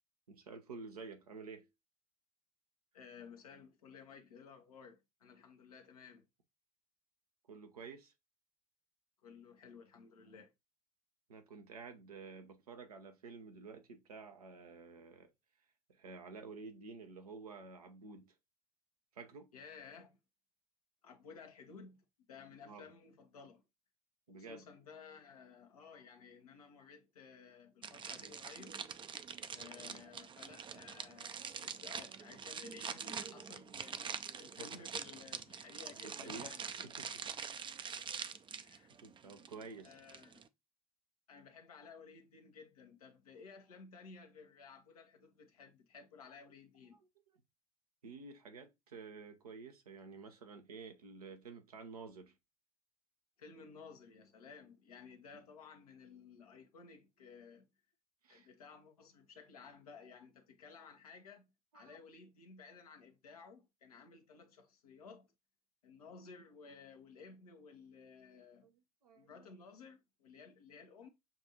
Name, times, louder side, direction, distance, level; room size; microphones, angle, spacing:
voice 1, 0.3-1.7 7.5-8.1 11.3-15.3 15.9-18.3 19.1-19.5 22.6-22.9 24.3-24.6 29.8-30.0 34.6-34.8 36.0-36.5 36.8-37.5 39.0-40.0 48.0-52.3 58.2-58.5 61.7-62.0 68.6-68.7 69.0-69.4, right 4 dB, 85° right, 0.8 m, -51 dB
voice 2, 2.9-6.3 9.2-10.5 19.5-20.2 21.0-23.6 24.3-28.8 29.5-36.6 38.6-38.9 39.8-40.4 41.3-47.0 53.4-57.7 58.3-61.4 61.7-65.3 65.8-68.7 69.2-71.1, left 5 dB, 80° left, 1.0 m, -56 dB
sound 1, 27.8-40.5, right 6 dB, 25° right, 0.5 m, -45 dB
7.0 x 2.6 x 2.8 m
figure-of-eight pair, 60°, 19 cm